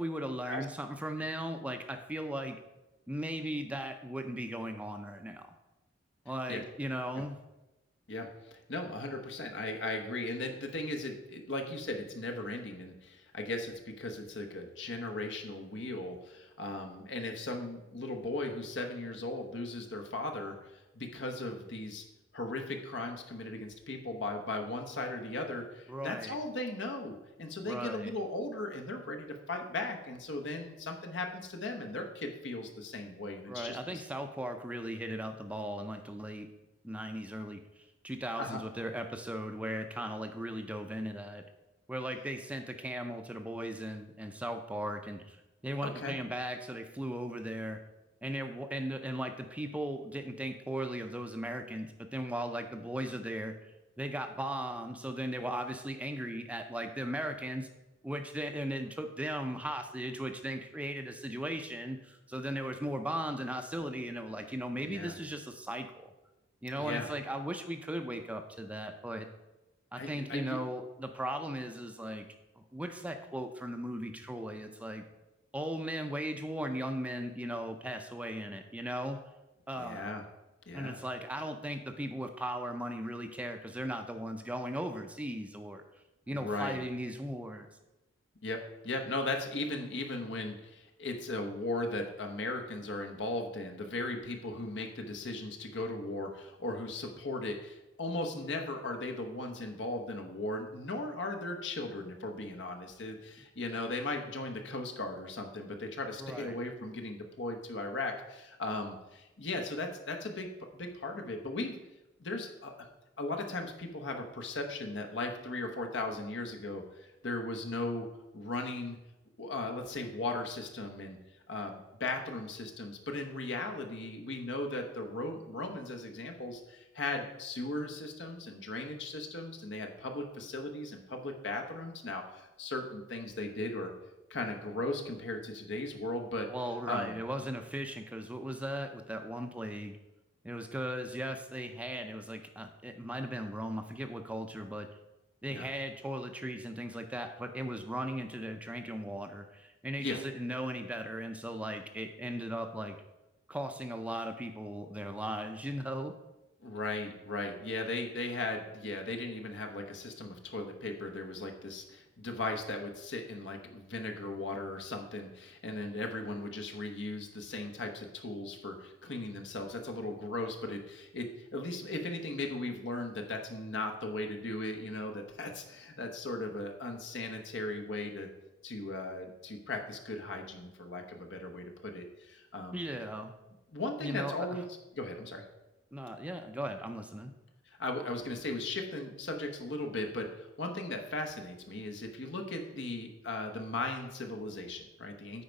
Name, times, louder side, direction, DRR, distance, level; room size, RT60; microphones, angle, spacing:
voice 1, 0.0-2.6 3.1-5.4 6.3-7.4 25.9-26.4 27.6-28.1 33.5-36.5 36.8-37.6 38.0-41.4 41.9-47.8 48.2-53.5 54.0-57.7 58.0-66.1 66.6-69.3 69.9-72.3 72.6-75.0 75.5-79.2 79.7-80.1 80.7-85.8 86.3-87.7 106.2-106.6 136.5-140.0 140.4-144.9 145.4-153.0 153.5-156.1 182.7-183.3 184.0-184.6 185.9-187.3, equal, 5° right, 6 dB, 0.5 m, -37 dB
voice 2, 8.1-22.0 22.3-34.0 38.4-38.6 45.8-46.2 64.8-65.1 66.8-67.1 70.0-70.6 79.8-80.2 80.7-81.0 86.3-86.8 88.4-111.8 112.2-112.7 113.2-118.1 118.3-119.0 119.4-121.2 121.5-133.9 134.3-136.5 136.8-137.2 145.5-145.7 150.0-150.2 156.6-178.3 178.6-182.8 183.7-184.6 184.9-185.4 187.8-195.4, left 2 dB, 75° left, 4 dB, 1.1 m, -37 dB
8.7 x 4.6 x 5.2 m, 1.0 s
head